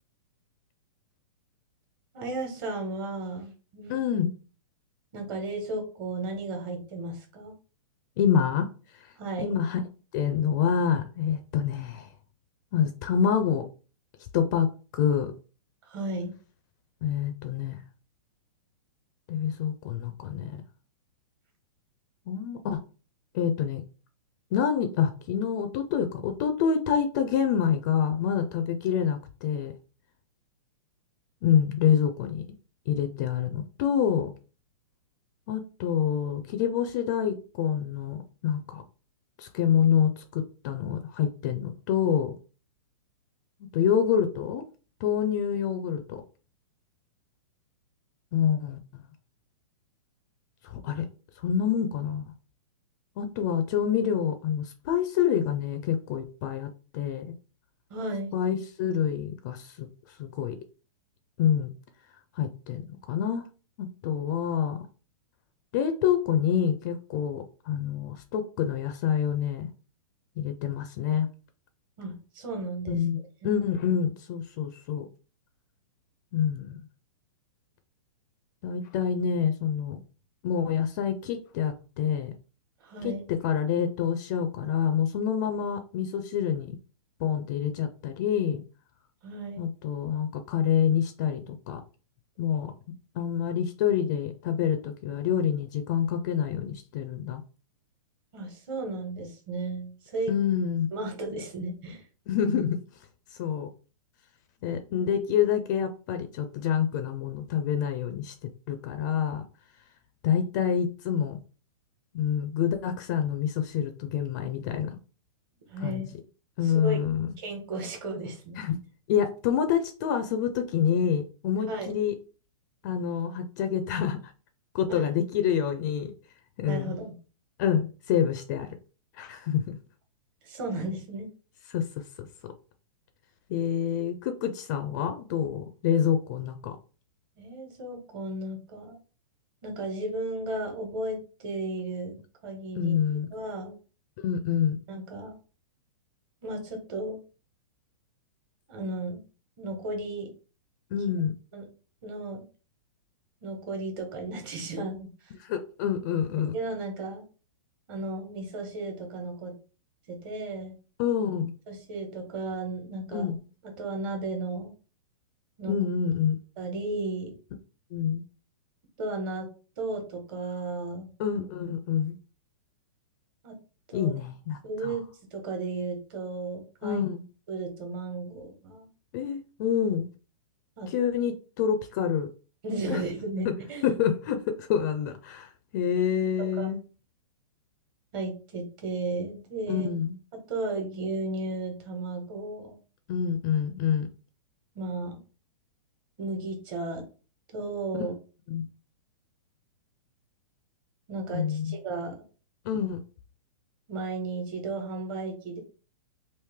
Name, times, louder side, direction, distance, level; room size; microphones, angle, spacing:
voice 1, 2.1-4.0 5.1-7.5 9.2-9.6 15.8-16.3 57.9-58.3 72.0-73.0 73.4-73.5 82.8-83.3 89.2-89.6 98.3-100.3 100.9-102.0 115.7-116.0 116.6-117.0 117.4-118.6 121.7-122.0 124.9-125.0 126.6-127.1 130.4-131.3 137.4-139.0 139.6-143.0 143.3-143.8 144.9-145.3 146.4-147.2 148.7-149.2 149.6-150.3 151.5-151.6 152.0-152.4 153.4-155.1 156.5-157.2 157.9-159.5 160.1-160.8 161.7-163.3 163.6-164.7 165.6-165.7 166.6-167.3 169.0-169.5 169.8-171.1 173.4-173.5 173.9-174.1 174.6-175.0 175.3-177.0 177.5-178.9 180.8-180.9 182.6-183.9 186.4-186.7 188.1-189.9 190.5-192.8 194.7-195.2 196.2-197.0 197.5-198.2 201.1-202.1 203.9-205.6, right 2 dB, 40° right, 1.3 m, -34 dB
voice 2, 3.9-4.3 8.2-8.7 9.4-9.8 10.1-12.1 12.7-13.7 14.3-14.7 14.9-15.3 17.0-17.8 19.3-20.6 22.3-22.8 23.3-23.8 24.5-29.7 31.4-32.4 32.9-34.3 35.5-38.8 39.4-42.4 43.7-44.6 45.0-46.2 48.3-49.0 50.6-51.1 51.4-52.3 53.2-57.3 58.3-59.9 60.2-60.6 61.4-61.7 62.4-63.4 63.8-64.9 65.7-69.7 70.4-71.3 72.9-73.2 73.4-75.1 76.3-76.7 78.6-80.0 80.4-82.3 83.0-86.8 87.2-88.6 89.6-91.8 92.4-92.8 93.2-97.4 100.3-100.9 102.3-102.8 103.4-103.7 104.6-108.3 108.7-109.4 110.2-111.4 112.1-114.9 115.8-116.0 116.6-117.3 118.6-118.8 119.1-122.1 122.8-124.2 124.7-126.1 126.6-126.9 127.6-128.7 129.2-129.8 131.7-131.8 132.2-132.3 133.5-136.8 142.8-143.3 144.2-144.8 150.9-151.3 155.4-156.5 161.0-161.5 163.1-163.3 165.7-166.4 167.9-168.2 171.2-172.2 173.9-174.9 176.8-177.2 179.1-180.1 180.9-182.3 182.9-183.0 183.4-183.5 183.8-186.8 189.7-190.1 193.1-194.1 198.5-198.7 201.3-201.7 202.6-203.0, left 8 dB, 35° left, 0.4 m, -27 dB
3.2 x 2.6 x 3.5 m
hypercardioid pair, 155°, 17 cm